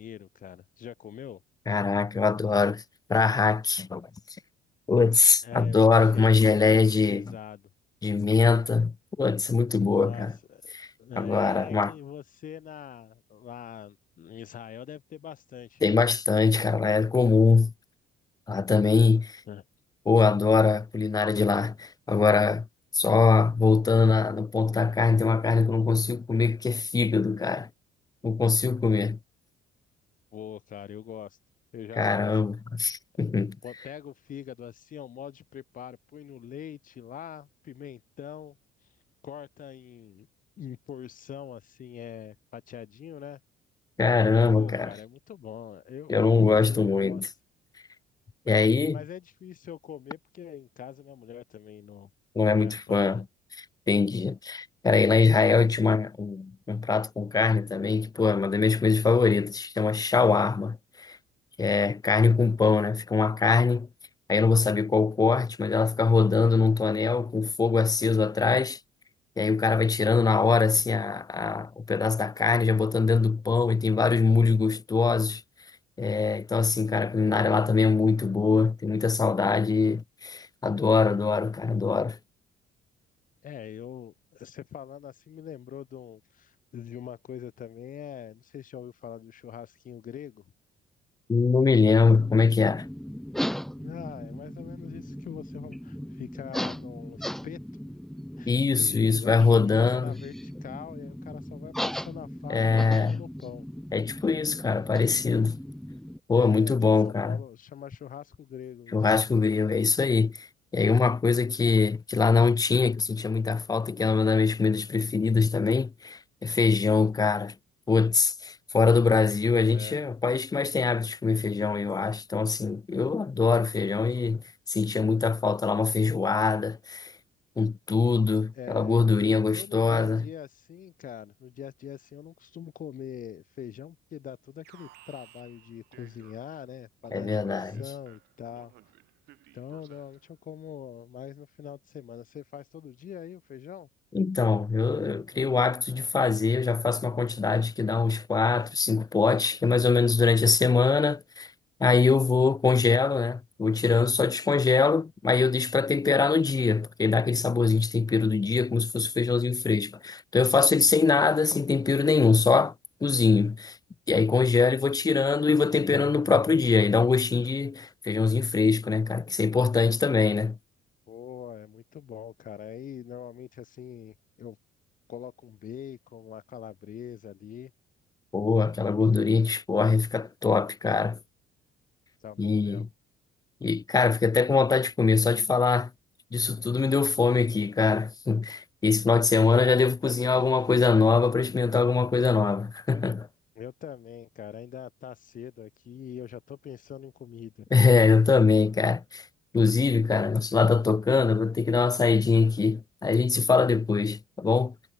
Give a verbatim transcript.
maneiro, cara. Já comeu? Caraca, eu adoro. Pra hack. Putz, É, adoro com uma é geleia de, pesado. de menta. Putz, é muito boa, cara. Nossa, é, Agora, uma, aí você na, lá em Israel deve ter bastante, tem né? bastante, cara. Lá é comum. Lá também, pô, adoro a culinária de lá. Agora, só voltando na- no ponto da carne, tem uma carne que eu não consigo comer, que é fígado, cara. Não consigo comer. Pô, cara, eu gosto. Eu já fiz. Caramba. Pô, pega o fígado assim, ó, o modo de preparo, põe no leite lá, pimentão, corta em, em porção assim, é fatiadinho, né? Caramba, Pô, cara. cara, é muito bom. Eu, Eu não eu, gosto eu muito. gosto. E aí, Mas é difícil eu comer porque em casa minha mulher também não, não é não é muito fã, fã. não. Entendi. Cara, aí lá em Israel tinha uma- um, um prato com carne também, que, pô, é uma das minhas coisas favoritas. Chama shawarma, que é carne com pão, né? Fica uma carne, aí eu não vou saber qual o corte, mas ela fica rodando num tonel com fogo aceso atrás. E aí o cara vai tirando na hora, assim, a, a- o pedaço da carne, já botando dentro do pão, e tem vários molhos gostosos. É, então, assim, cara, a culinária lá também é muito boa, tem muita saudade. Adoro, adoro, cara, adoro. É, eu. Você falando assim me lembrou de, um, de uma coisa também, é. Não sei se já ouviu falar do churrasquinho grego. Não me lembro como é que é. Ah, é mais ou menos isso que você falou. Fica num espeto Isso, e isso, vai vai rodando rodando. na vertical e aí o cara só vai passando a faca em cima É, do pão. é tipo isso, cara, parecido. Pô, muito É, bom, você cara. falou, chama churrasco grego isso. Churrasco grego, é isso aí. E aí uma coisa que, que lá não tinha, que eu sentia muita falta, que é uma das minhas comidas preferidas também, é feijão, cara. Putz, fora do Brasil, a gente É, é o país que mais tem hábito de comer feijão, eu acho. Então, assim, eu adoro feijão e sentia muita falta lá, uma feijoada, com tudo, aquela é, gordurinha eu no dia a gostosa. dia assim, cara, no dia a dia assim eu não costumo comer feijão porque dá todo aquele trabalho de cozinhar, né, pra É dar verdade. atenção e tal. Então, normalmente eu como mais no final de semana. Você faz todo dia aí o feijão? Então, eu, eu criei o hábito de fazer, eu já faço uma quantidade que dá uns quatro, cinco potes, que é mais ou menos durante a semana. Aí eu vou, congelo, né? Vou tirando, só descongelo, aí eu deixo para temperar no dia, porque dá aquele saborzinho de tempero do dia, como se fosse um feijãozinho fresco. Então eu faço ele sem nada, sem tempero nenhum, só cozinho. E aí congelo e vou tirando e vou temperando no próprio dia. Aí dá um gostinho de feijãozinho fresco, né, cara? Que isso é importante também, né? Pô, é muito bom, cara. Aí normalmente assim eu coloco um bacon, uma calabresa ali. Pô, aquela gordurinha que escorre fica top, cara. Tá bom E, mesmo. e, cara, fiquei até com vontade de comer. Só de falar disso tudo me deu fome aqui, cara. Esse final de semana eu já devo cozinhar alguma coisa nova para experimentar alguma coisa nova. Eu também, cara. Ainda tá cedo aqui e eu já tô pensando em comida. É, eu também, cara. Inclusive, cara, nosso celular tá tocando, eu vou ter que dar uma saidinha aqui. Aí a gente se fala depois, tá bom?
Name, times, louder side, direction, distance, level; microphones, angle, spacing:
voice 1, 0.0-1.4 5.4-6.8 7.1-7.6 9.9-16.0 19.5-19.6 30.3-31.4 31.7-32.3 33.6-38.6 39.2-40.3 40.6-43.4 44.3-47.2 48.5-52.1 52.5-53.2 83.4-90.4 93.8-97.6 98.4-99.6 99.9-103.6 106.3-109.2 119.5-120.0 128.6-138.7 139.5-143.9 171.1-174.6 175.1-177.7 182.2-182.9 189.5-190.4 193.5-198.1, left 9 dB, 50° left, 5.0 m, -43 dB
voice 2, 1.7-2.8 3.1-4.1 4.9-7.2 8.0-10.3 10.7-10.9 11.2-11.9 15.8-17.7 18.5-19.4 20.0-22.7 22.9-27.7 28.2-29.2 32.0-33.6 44.0-44.9 46.1-47.3 48.5-49.0 52.3-53.2 53.6-61.2 61.6-63.9 64.3-68.8 69.4-75.4 76.0-82.2 91.3-92.9 98.5-100.1 102.5-103.2 103.9-105.6 106.3-107.4 108.9-110.5 110.7-117.5 117.9-124.4 124.7-127.1 127.6-130.2 137.1-137.8 144.1-151.5 151.8-162.7 163.0-163.8 164.1-170.6 178.3-181.2 182.4-182.9 183.6-185.9 186.3-193.3 197.7-199.3 199.5-204.7, left 4 dB, 20° left, 1.0 m, -23 dB
sound 1, 92.0-106.2, equal, ahead, 3.1 m, -38 dB
Alarm, 134.6-136.7 137.0-140.3, right 17 dB, 80° right, 6.8 m, -56 dB
cardioid pair, 110°, 17 cm